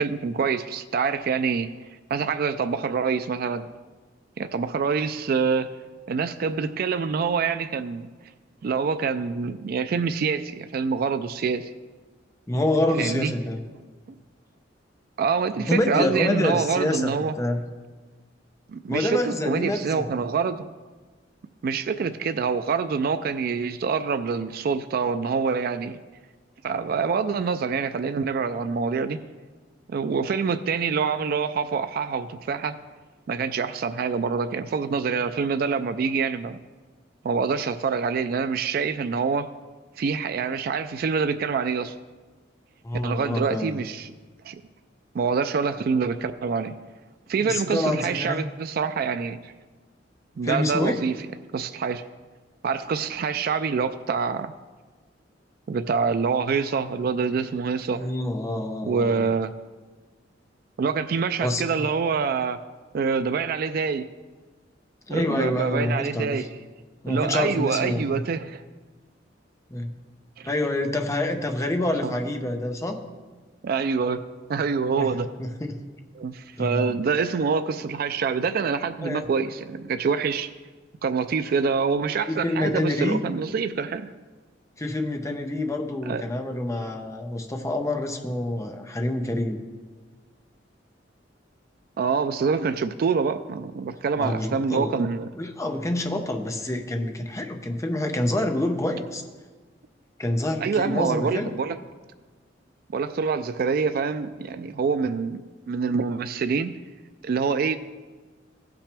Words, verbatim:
فيلم كان كويس، بس انت عارف يعني مثلا حاجه زي طباخ الرئيس مثلا. يعني طباخ الرئيس آه، الناس كانت بتتكلم ان هو يعني كان، لو هو كان يعني فيلم سياسي، يعني فيلم غرضه السياسي. ما هو غرض السياسة فاهمني؟ فعلا. اه ما دي الفكره، كوميديا قصدي يعني ان كوميديا هو غرضه ان للسياسة هو وبتاع. ما هو مش ده فكره مغزى، دي كوميديا، بس هو مغزى. كان غرضه مش فكره كده، هو غرضه ان هو كان يتقرب للسلطه، وان هو يعني، فبغض النظر يعني خلينا نبعد عن المواضيع دي. وفيلم التاني اللي هو عامل اللي هو حاحة حاحة وتفاحة، ما كانش أحسن حاجة برضك يعني في وجهة نظري. أنا الفيلم ده لما بيجي يعني ما, ما بقدرش أتفرج عليه، لأن أنا مش شايف إن هو في ح... يعني مش عارف الفيلم ده بيتكلم عن إيه أصلا. يعني اه لغاية اه دلوقتي فعلا. مش, مش ما بقدرش أقول لك الفيلم ده بيتكلم عن إيه. في فيلم بس فاهم قصة الحي قصدك الشعبي ده يعني. الصراحة يعني، فيلم ده ده اسمه لطيف ايه؟ يعني قصة الحي. عارف قصة الحي الشعبي اللي هو بتاع بتاع اللي هو هيصة، الواد ده اسمه اه هيصة. اه و اه اللي هو كان في مشهد كده اللي وصل. هو آه، ده باين عليه تايه. ايوه ب- ايوه ب- ايوه باين عليه عرفت عرفت. تايه. انا ما اللي هو كنتش عارف ان ايوه ايوه اسمه. تاه. ايوه انت في انت في غريبة ولا في عجيبة ده صح؟ ايوه ايوه هو ده. فده اسمه هو قصه الحي الشعبي، ده كان لحد ما كويس يعني، ما كانش وحش. كان لطيف كده، هو مش في احسن فيلم حاجه تاني بس اللي هو كان ليه، لطيف، كان حلو. في فيلم تاني ليه برضو كان آه، عمله مع مصطفى قمر اسمه حريم كريم. اه بس ده ما كانش بطولة بقى، أنا بتكلم على هو مش الافلام اللي هو بطل، كان. اه ما كانش بطل بس كان كان حلو، كان فيلم حلو، كان ظاهر بدور كويس، كان ظاهر ايوه يا ك- عم، هو معظم بقول لك الفيلم. بقول لك بقول لك طلعت زكريا فاهم يعني، هو من من الممثلين اللي هو ايه،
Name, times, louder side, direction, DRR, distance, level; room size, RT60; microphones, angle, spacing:
voice 1, 0.0-1.7 2.1-3.7 4.4-5.7 6.1-8.1 8.6-11.7 13.0-13.3 15.2-17.3 18.7-20.7 21.6-26.0 26.6-29.2 29.9-32.8 33.3-36.6 37.2-39.5 40.0-41.9 43.0-44.1 44.4-44.6 45.1-46.7 47.3-49.5 50.4-51.2 51.5-52.0 52.6-54.5 55.7-58.1 58.8-59.5 60.8-62.6 62.9-64.1 65.1-66.5 67.1-68.6 70.4-70.5 72.0-72.1 73.6-74.2 74.5-75.3 76.1-80.5 81.0-84.1 86.1-86.2 92.0-95.3 100.6-101.8 102.9-106.7 107.2-107.8, right 5 dB, 55° right, 10 dB, 0.3 m, -26 dB
voice 2, 12.5-13.6 15.6-17.1 17.4-17.6 18.9-20.1 42.8-43.8 47.4-48.5 50.4-51.0 57.9-59.2 61.4-61.8 65.1-66.5 67.0-68.2 69.7-69.9 70.4-73.0 74.9-75.1 75.4-75.8 76.6-76.9 79.0-79.3 82.3-83.3 84.8-89.6 94.2-95.0 95.4-99.2 100.2-101.5, left 1 dB, 15° left, 5 dB, 0.7 m, -27 dB
15.5 x 5.9 x 3.4 m, 1.4 s
head